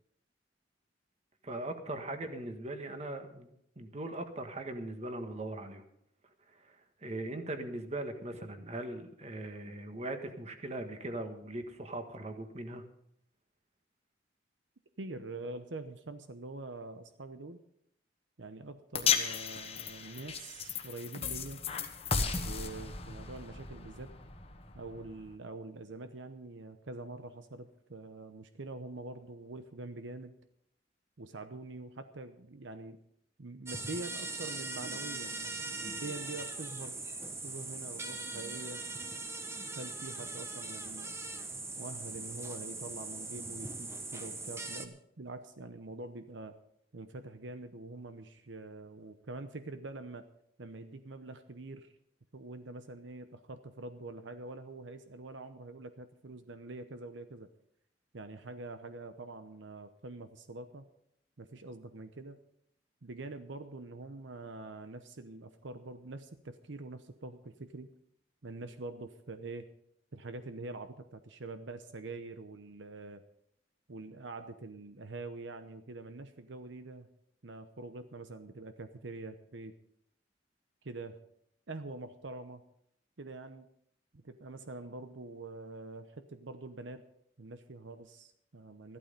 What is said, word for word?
فاكتر حاجه بالنسبه لي انا، دول اكتر حاجه بالنسبه لي انا بدور عليهم. إيه، انت بالنسبه لك مثلا، هل إيه، وقعت في مشكله قبل كده وليك صحاب خرجوك منها؟ كتير. آه، قلت لك الخمسة اللي هو أصحابي دول، يعني أكتر آه، ناس قريبين ليا في في موضوع المشاكل بالذات، أو ال- أو الأزمات. يعني كذا مرة حصلت آه، مشكلة وهم برضو وقفوا جنبي جامد وساعدوني، وحتى يعني ماديا أكتر من معنويا. ماديا دي بتظهر بتظهر هنا الروح الحقيقية. هل في حد أصلا يعني مؤهل إن هو يطلع من جيبه ويديك كده وبتاع؟ لا بالعكس، يعني الموضوع بيبقى منفتح جامد وهم مش. وكمان فكرة بقى لما لما يديك مبلغ كبير وانت مثلا ايه اتأخرت في رد ولا حاجة، ولا هو هيسأل ولا عمره هيقول لك هات الفلوس، ده انا ليا كذا وليا كذا. يعني حاجة حاجة طبعا قمة في الصداقة، مفيش أصدق من كده. بجانب برضو إن هم نفس الأفكار، برضو نفس التفكير ونفس التوافق الفكري. ملناش برضو في إيه، في الحاجات اللي هي العبيطة بتاعت الشباب بقى، السجاير وال والقعدة القهاوي يعني وكده. ملناش في الجو دي ده. احنا خروجاتنا مثلا بتبقى كافيتيريا في كده، قهوة محترمة كده يعني. بتبقى مثلا برضو آه، حتة برضو البنات ملناش فيها خالص. آه، ملناش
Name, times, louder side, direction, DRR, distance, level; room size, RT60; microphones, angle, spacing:
voice 1, 1.4-5.8 6.5-12.8, right 1 dB, 35° right, 7 dB, 1.5 m, -40 dB
voice 2, 15.0-17.6 18.4-21.6 22.2-24.2 24.7-30.3 31.2-33.0 33.4-37.0 37.3-38.8 39.8-41.1 41.8-46.6 46.9-50.3 50.6-51.9 52.3-57.5 58.1-60.9 61.4-62.4 63.0-67.9 68.4-69.7 70.1-73.2 73.9-77.1 77.4-79.7 80.8-81.2 81.7-82.6 83.2-83.7 84.1-87.1 87.4-89.0, right 2 dB, 80° right, 9 dB, 0.9 m, -45 dB
sound 1, 18.9-25.3, left 6 dB, 30° left, 1.2 m, -35 dB
sound 2, 33.7-44.9, right 3 dB, 15° right, 1.0 m, -40 dB
14.0 x 12.0 x 5.3 m, 0.73 s
head